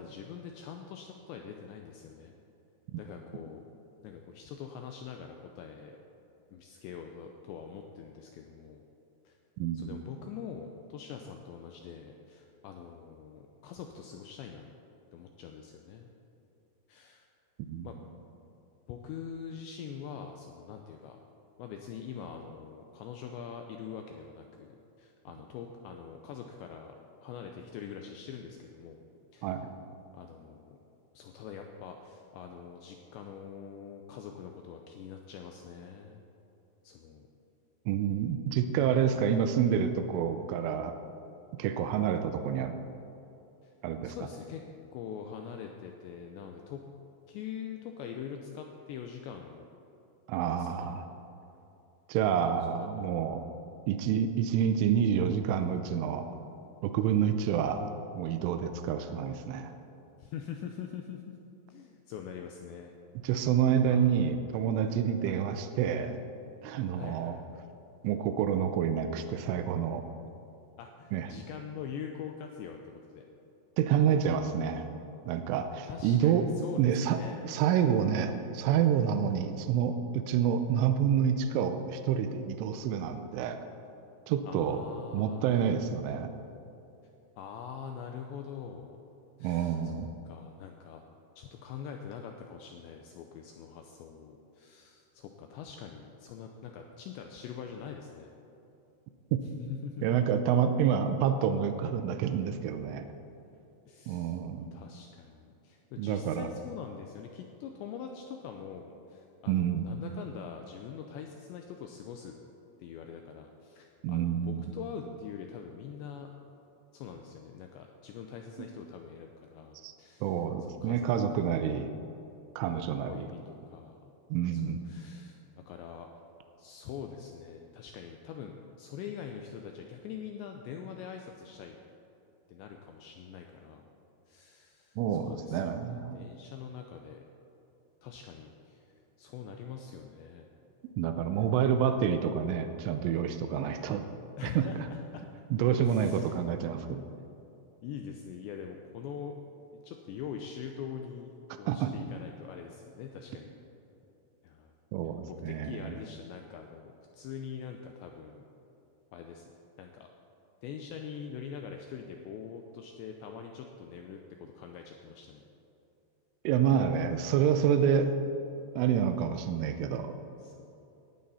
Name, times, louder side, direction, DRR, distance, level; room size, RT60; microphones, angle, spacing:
voice 1, 0.0-2.3 3.0-3.6 4.0-6.0 6.5-8.8 9.3-9.4 9.7-14.7 15.1-16.1 16.9-17.3 17.8-18.0 18.9-21.2 21.6-27.0 27.2-29.0 29.3-29.5 30.1-30.8 31.1-36.2 36.8-37.3 38.9-39.2 43.6-43.7 44.0-44.6 44.9-46.8 47.3-49.7 50.5-50.9 52.8-53.2 60.2-61.4 61.7-62.9 63.9-64.1 65.2-65.4 66.9-67.4 70.8-73.2 75.8-77.4 84.5-85.4 87.4-89.0 89.4-89.9 90.3-91.0 91.4-98.3 99.6-100.2 103.9-112.4 112.8-116.3 116.9-121.6 123.1-124.0 124.5-125.4 125.7-126.1 126.6-131.8 132.5-133.9 134.3-137.2 138.0-140.5 141.4-141.5 144.4-145.2 145.8-146.5 146.9-147.0 147.8-149.4 149.7-151.3 151.6-153.6 154.4-154.7 155.3-158.4 159.1-159.5 159.8-160.1 160.6-165.5 166.5-166.8 170.4-170.7, left 7 dB, 85° left, 4 dB, 2.6 m, -44 dB
voice 2, 9.6-10.0 17.6-17.9 29.4-29.7 37.9-41.0 41.6-42.7 43.8-44.2 50.3-51.1 52.1-53.4 53.9-56.3 56.8-57.9 58.1-59.7 63.2-66.2 66.6-67.4 68.0-70.0 71.1-71.3 73.8-74.9 75.3-76.5 76.8-77.2 77.4-83.6 84.3-84.8 85.1-86.3 89.4-90.1 99.3-99.4 100.0-103.0 104.1-104.7 106.0-106.5 109.5-109.9 114.0-114.6 118.6-118.7 119.8-119.9 120.2-121.9 122.6-123.3 124.3-124.8 135.0-136.2 141.0-144.0 144.4-144.7 145.5-147.0 151.7-151.9 154.9-155.9 166.4-168.1 168.8-170.1, right 8 dB, 85° right, 8 dB, 3.1 m, -28 dB
18.0 x 13.0 x 4.2 m, 2.8 s
omnidirectional pair, 5.9 m